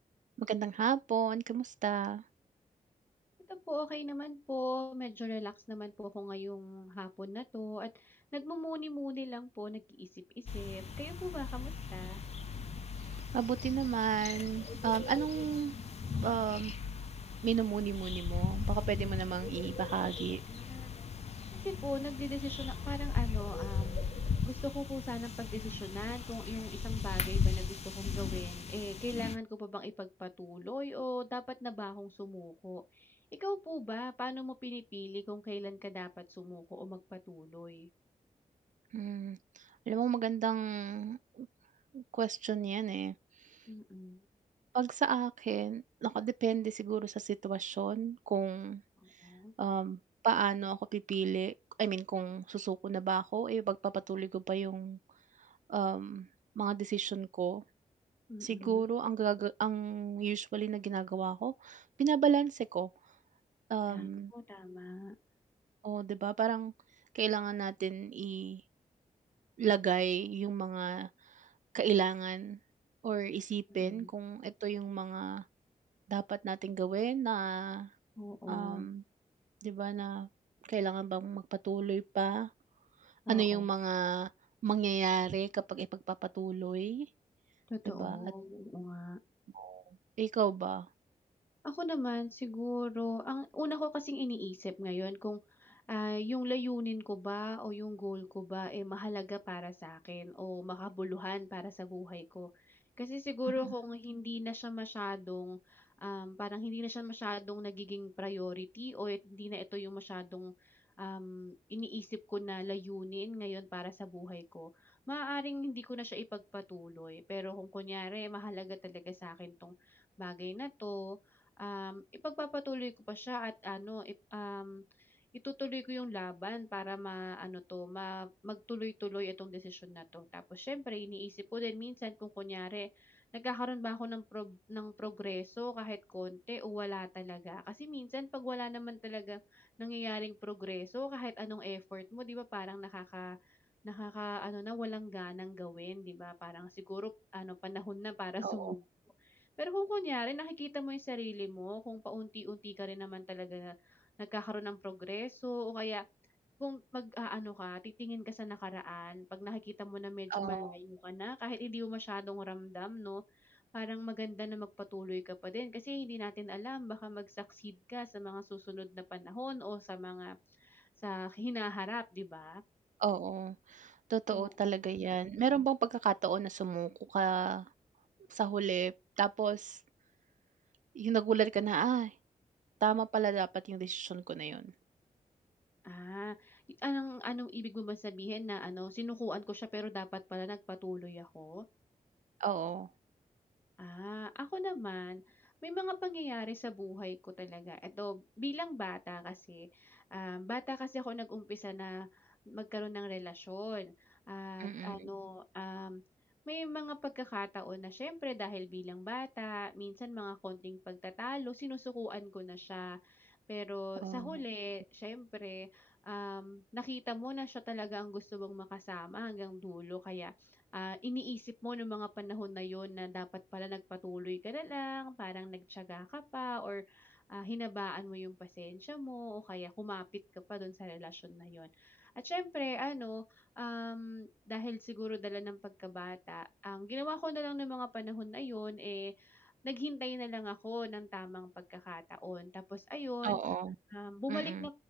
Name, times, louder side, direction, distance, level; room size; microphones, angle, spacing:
voice 1, 0.4-2.2 13.0-15.8 16.2-16.7 17.4-20.4 38.9-41.5 41.9-43.7 44.7-48.8 49.2-49.3 49.6-50.0 50.2-55.0 55.4-56.3 56.6-57.6 58.4-62.9 63.7-64.3 65.8-66.7 67.1-68.6 69.6-71.5 71.7-72.6 73.0-75.4 76.1-77.9 78.5-79.0 79.6-80.3 80.7-82.5 83.0-84.3 84.6-87.1 87.9-88.3 89.5-89.8 90.2-90.9 148.4-148.7 160.3-160.7 173.0-177.7 178.3-179.8 180.9-182.1 182.8-184.7 192.4-192.9 204.6-205.1 214.0-214.4 243.2-243.8 244.3-244.7, right 8 dB, 65° right, 0.4 m, -33 dB
voice 2, 3.5-12.2 20.5-20.9 21.5-37.9 43.7-44.2 49.0-49.5 58.3-58.8 63.9-65.1 73.8-74.1 78.2-78.9 83.3-83.7 87.7-89.2 91.6-121.2 121.6-125.2 125.4-143.4 143.8-148.8 149.2-156.0 156.6-172.6 174.3-174.9 185.8-191.6 193.8-206.0 206.5-223.3 223.5-230.0 230.5-243.4 243.9-244.7, left 1 dB, 15° left, 1.4 m, -41 dB
sound 1, 10.5-29.4, left 5 dB, 50° left, 0.6 m, -37 dB
5.9 x 3.8 x 5.7 m
cardioid pair, 70°, 14 cm